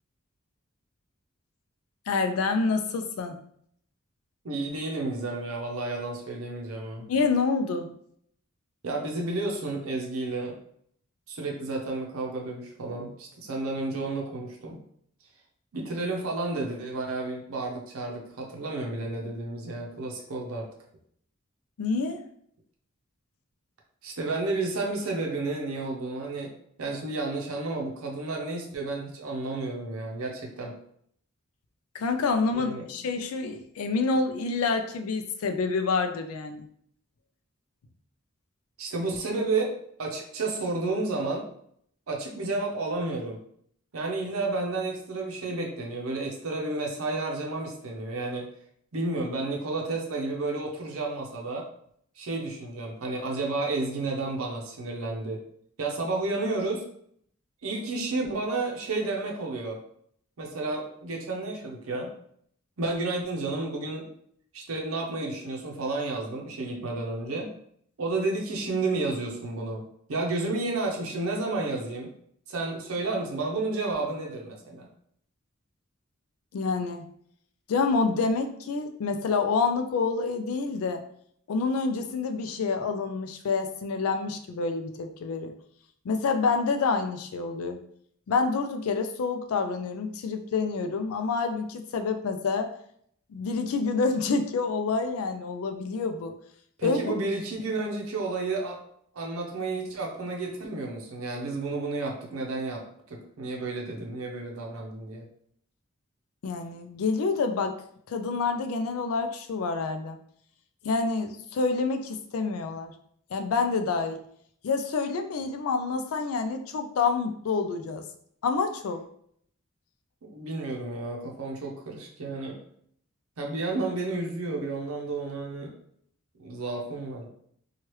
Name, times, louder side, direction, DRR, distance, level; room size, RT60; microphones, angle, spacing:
voice 1, 2.1-3.4 7.1-7.9 21.8-22.2 31.9-36.7 76.5-77.1 77.7-81.0 81.5-85.5 86.0-87.8 88.3-92.7 93.3-96.3 96.8-97.0 106.4-107.8 108.1-110.2 110.8-112.9 113.3-114.2 114.6-118.0 118.4-119.0, left 4 dB, 85° left, 7 dB, 0.4 m, -27 dB
voice 2, 4.4-7.1 8.8-10.6 11.3-14.8 15.7-20.7 24.0-26.5 26.8-30.7 32.5-32.8 38.8-39.7 40.0-41.5 42.1-43.4 43.9-48.5 48.9-51.7 52.2-55.4 55.8-56.8 57.6-59.8 60.4-62.1 62.8-64.1 64.5-67.5 68.0-72.1 72.5-74.9 96.8-98.8 99.1-102.8 103.1-105.2 120.2-122.6 123.4-125.7 126.4-127.3, right 2 dB, 85° right, 0 dB, 0.6 m, -31 dB
3.0 x 2.3 x 3.0 m, 0.67 s
head